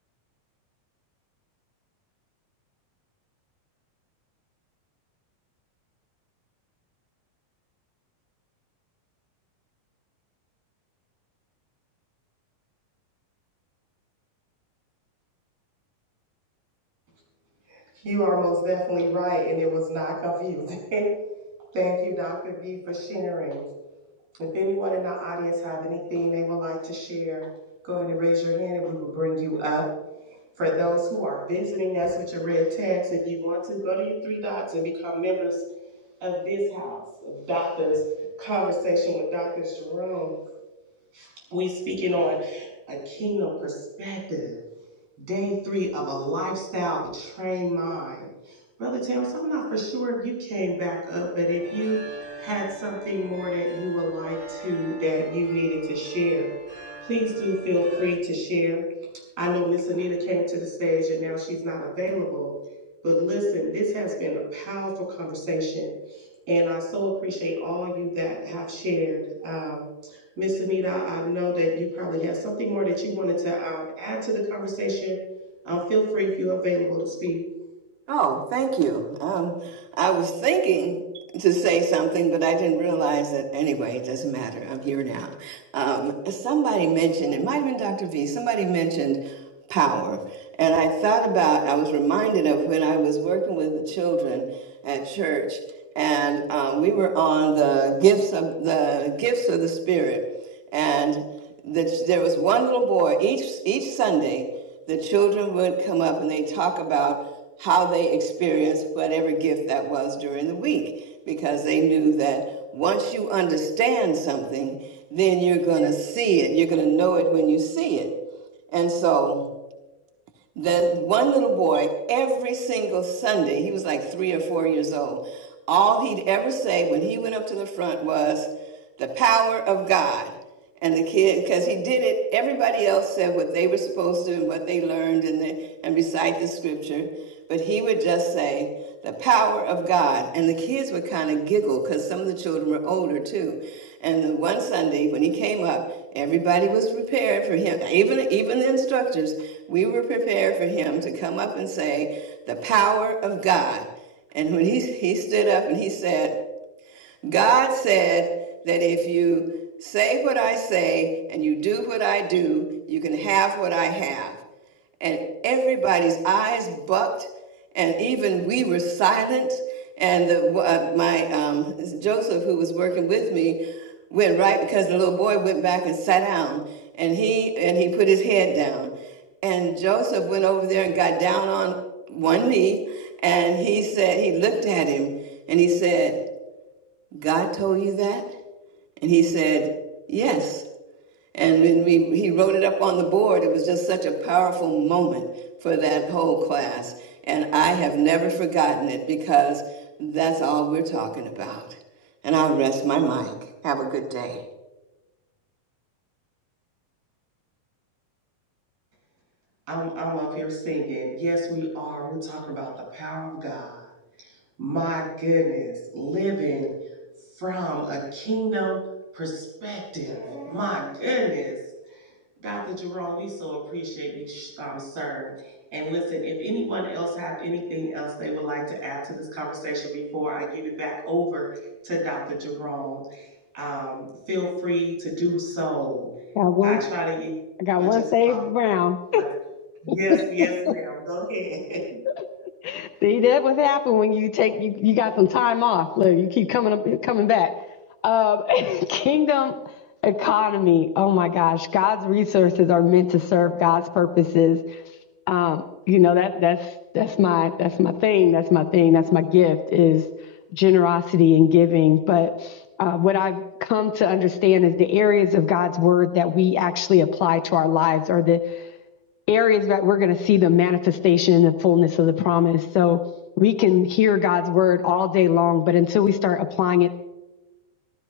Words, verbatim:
You are most definitely right, and it was not confusing. Thank you, Doctor V, for sharing. If anyone in the audience have anything they would like to share, go ahead and raise your hand and we will bring you up. For those who are visiting us with your red tags, if you want to, go to your three dots and become members of this house of doctors, Conversation with Doctor Jerome. We speaking on a kingdom perspective. Day three of a lifestyle trained mind. Brother Terrence, I'm not for sure if you came back up, but if you had something more that you would like to, that you needed to share, please do feel free to share. I know Miss Anita came to the stage and now she's not available, but listen, this has been a powerful conversation, and I so appreciate all of you that have shared. Um, Miss Anita, I know that you probably have something more that you wanted to um, add to the conversation. Um, feel free if you're available to speak. Oh, thank you. Um, I was thinking to say something, but I didn't realize that. Anyway, it doesn't matter. I'm here now. Um, somebody mentioned, it might have been Doctor V, somebody mentioned power. And I thought about, I was reminded of when I was working with the children at church, and um, we were on the gifts of the gifts of the Spirit, and the, there was one little boy. Each each Sunday, the children would come up and they talk about how they experienced whatever gift that was during the week, because they knew that once you understand something, then you're going to see it. You're going to know it when you see it. And so the one little boy, every single Sunday, he was like three or four years old, all he'd ever say when he went up to the front was, the power of God. And the kid, because he did it, everybody else said what they were supposed to and what they learned and, the, and recite the scripture. But he would just say, the power of God. And the kids would kind of giggle because some of the children were older too. And the one Sunday when he came up, everybody was prepared for him. Even, even the instructors, we were prepared for him to come up and say, the power of God. And when he, he stood up and he said, God said that if you say what I say and you do what I do, you can have what I have. And everybody's eyes bucked, and even we were silent. And the, uh, my um, Joseph, who was working with me, went right, because the little boy went back and sat down, and he and he put his head down. And Joseph went over there and got down on one knee, and he said, he looked at him, and he said, God told you that? And he said, yes. And when we, he wrote it up on the board, it was just such a powerful moment for that whole class. And I have never forgotten it, because that's all we're talking about. And I'll rest my mic. Have a good day. I'm, I'm up here singing, yes, we are. We're talking about the power of God. My goodness, living from a kingdom perspective. My goodness. Doctor Jerome, we so appreciate you, um, sir. And listen, if anyone else have anything else they would like to add to this conversation before I give it back over to Doctor Jerome, um, feel free to do so. Got one, I try to get, I got I one Save um, Brown. Yes, yes, ma'am. Go ahead. See, that's what happens when you take you, you got some time off. Look, you keep coming up, coming back. Uh, kingdom economy. Oh my gosh, God's resources are meant to serve God's purposes. Um, you know that that's that's my that's my thing. That's my thing. That's my gift is generosity and giving. But uh, what I've come to understand is the areas of God's word that we actually apply to our lives are the areas that we're going to see the manifestation and the fullness of the promise. So we can hear God's word all day long, but until we start applying it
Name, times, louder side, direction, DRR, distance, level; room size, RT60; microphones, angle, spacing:
voice 1, 17.7-21.1 21.7-23.6 24.4-27.5 27.8-29.9 30.3-35.6 36.2-38.0 38.4-40.3 41.1-44.6 45.2-56.5 57.0-58.8 59.4-62.5 63.0-75.2 75.7-77.4 209.7-213.9 214.2-216.7 217.3-218.8 219.1-221.6 221.9-222.1 222.4-236.1 236.6-237.3 237.8-238.4 239.1-239.3 239.8-242.0, equal, 85° right, -2 dB, 8.8 m, -27 dB
sound 1, 51.4-58.1, right 2 dB, 35° right, 5.6 m, -42 dB
voice 2, 78.1-89.4 89.7-94.5 94.8-95.6 96.0-100.2 100.7-101.2 101.6-104.5 104.9-107.2 107.6-110.9 111.3-112.4 112.7-114.8 115.1-118.1 118.7-119.4 120.6-128.5 129.0-130.3 130.8-135.6 135.8-137.1 137.5-138.7 139.0-145.8 146.1-153.9 154.3-156.4 157.0-158.3 158.6-159.5 159.8-164.4 165.0-167.3 167.8-169.6 170.0-176.6 177.0-179.1 179.4-181.8 182.1-185.1 185.5-186.2 187.1-188.2 189.0-189.7 190.1-190.6 191.3-195.2 195.6-201.8 202.2-203.3 203.6-204.4, right 6 dB, 65° right, 3 dB, 2.6 m, -22 dB
voice 3, 236.4-236.8 237.6-239.3 239.9-240.0 240.7-240.8 242.1-242.2 242.6-247.5 248.0-249.6 250.0-254.8 255.3-260.0 260.5-268.7 269.3-273.0 273.4-276.9, left 11 dB, 80° left, 9 dB, 1.9 m, -19 dB
26.5 x 16.5 x 2.2 m, 1.1 s
omnidirectional pair, 4.1 m